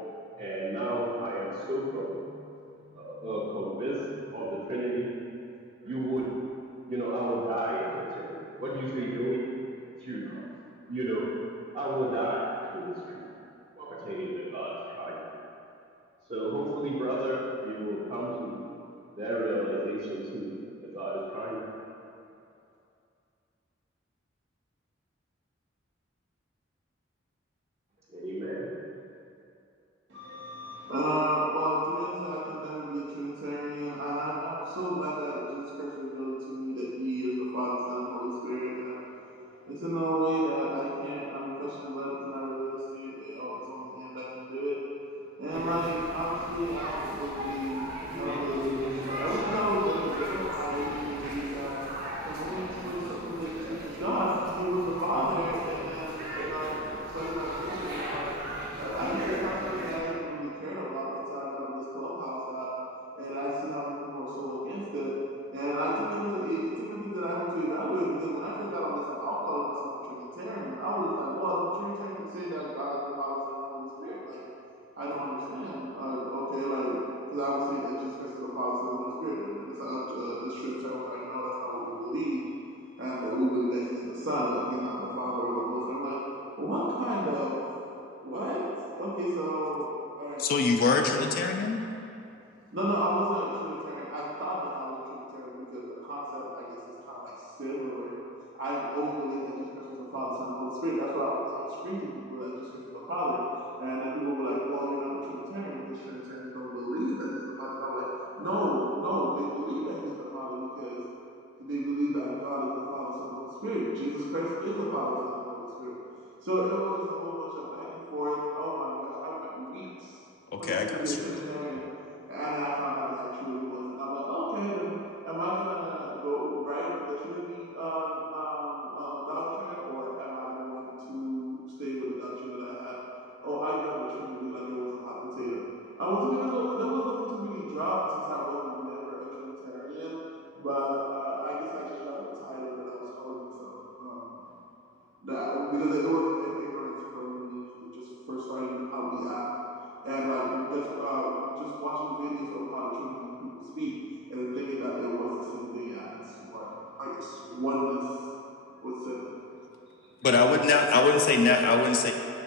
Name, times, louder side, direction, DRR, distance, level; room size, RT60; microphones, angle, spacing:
voice 1, 0.4-2.2 2.7-4.0 4.2-5.1 5.8-6.3 6.9-9.4 10.0-10.5 10.9-11.3 11.7-13.3 13.8-15.3 16.3-17.4 17.6-18.6 19.1-20.5 20.8-21.6 28.1-28.7, right 1 dB, 35° right, -8 dB, 0.7 m, -32 dB
voice 2, 30.1-39.0 39.7-44.8 45.4-47.9 48.2-51.7 52.2-58.3 58.8-62.7 63.1-65.1 65.5-74.4 75.0-77.0 77.3-82.4 83.0-86.2 86.6-87.6 88.2-88.6 89.0-90.5 91.0-91.3 91.6-92.0 92.7-96.8 97.0-97.3 97.6-98.2 98.6-103.4 103.8-108.1 108.4-111.0 111.6-115.9 116.4-120.2 120.5-121.8 122.3-124.9 125.2-133.0 133.4-135.6 136.0-140.2 140.6-144.3 145.2-147.6 147.9-149.5 150.0-153.9 154.3-156.7 157.0-158.2 158.8-159.3, equal, 80° right, -7 dB, 0.8 m, -32 dB
sound 1, 45.5-60.0, right 1 dB, 50° right, 1.0 m, -37 dB
voice 3, 90.4-91.8 120.5-121.2 160.2-162.1, left 4 dB, 50° left, 4 dB, 0.3 m, -23 dB
6.5 x 3.2 x 4.5 m, 2.6 s
head